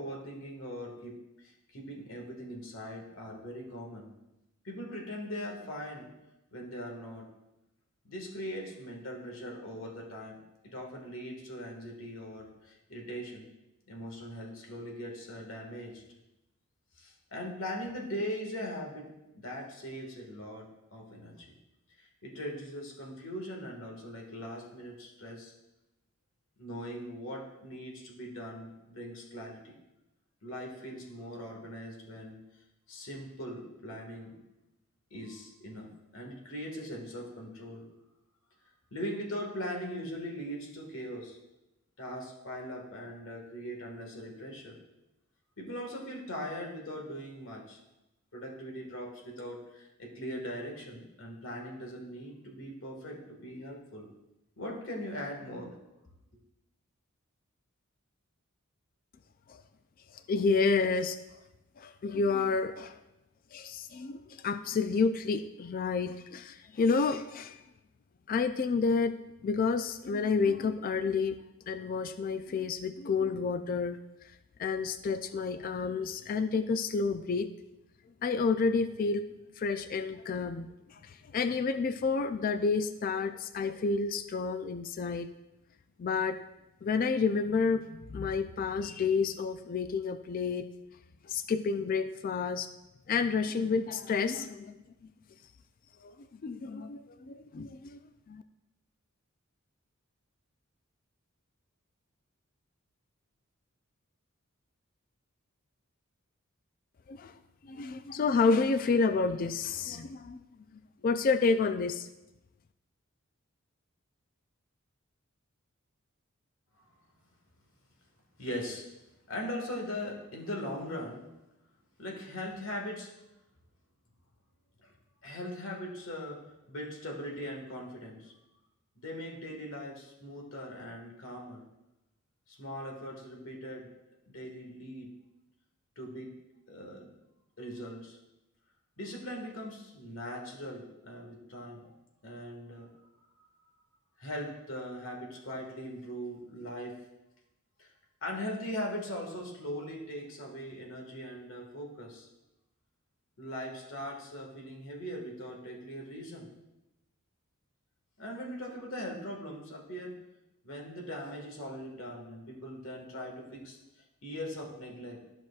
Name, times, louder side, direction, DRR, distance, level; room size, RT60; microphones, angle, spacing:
voice 1, 0.0-4.1 4.6-6.1 6.5-7.3 8.0-10.4 10.6-13.5 13.9-16.0 17.0-19.1 19.3-21.5 22.0-25.5 26.6-29.7 30.4-32.4 32.9-34.3 35.1-37.9 38.9-41.4 42.0-44.8 45.6-47.8 48.3-54.1 54.6-55.7 118.4-118.9 119.3-121.3 122.0-123.1 124.8-124.9 125.2-126.4 126.7-128.3 129.0-131.6 132.5-133.9 134.3-135.1 136.0-136.4 136.7-137.1 137.6-138.2 139.0-141.9 142.2-143.0 144.2-147.0 147.8-147.9 148.2-152.3 153.4-156.5 158.2-160.2 160.6-163.8 164.2-165.2, equal, 65° left, 0 dB, 1.7 m, -40 dB
voice 2, 60.1-61.2 61.8-63.0 63.5-67.6 68.3-69.1 69.4-71.4 71.7-74.0 74.6-77.5 78.2-79.2 79.6-85.3 86.0-86.4 86.8-90.6 91.2-92.7 93.1-94.8 96.0-96.1 96.4-98.0 98.3-98.4 107.1-107.3 107.6-110.4 111.0-112.1, left 4 dB, 40° left, 10 dB, 0.3 m, -30 dB
14.0 x 5.9 x 2.4 m, 0.93 s
head